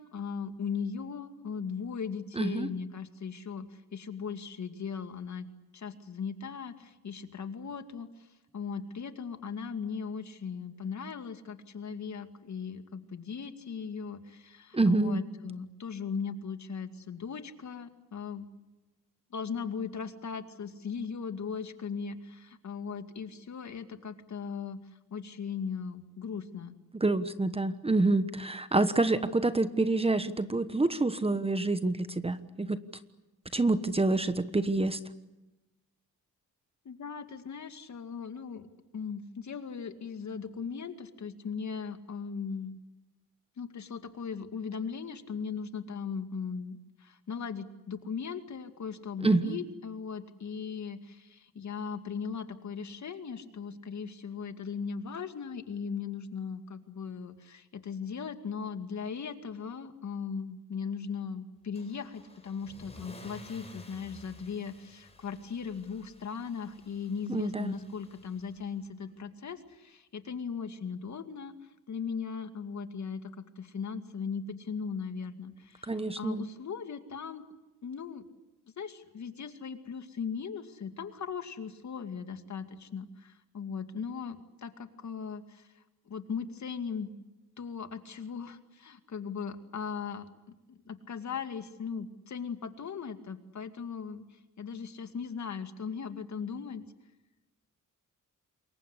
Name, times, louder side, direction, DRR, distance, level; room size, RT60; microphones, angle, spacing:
voice 1, 0.0-5.5 5.7-8.3 8.5-18.5 19.3-24.8 25.1-26.8 36.8-38.6 38.9-42.8 43.6-71.5 71.9-77.4 77.8-78.2 78.8-87.1 87.6-96.8, left 6 dB, 60° left, 8 dB, 2.3 m, -38 dB
voice 2, 2.4-2.7 14.7-15.2 26.9-32.8 33.5-35.0 49.2-49.6 67.3-67.8 75.9-76.5, right 2 dB, 15° right, 12 dB, 1.3 m, -27 dB
Car / Engine starting / Accelerating revving vroom, 61.7-68.9, left 1 dB, 20° left, 5.4 m, -53 dB
28.0 x 22.5 x 8.3 m, 1.0 s
cardioid pair, 110°, 33 cm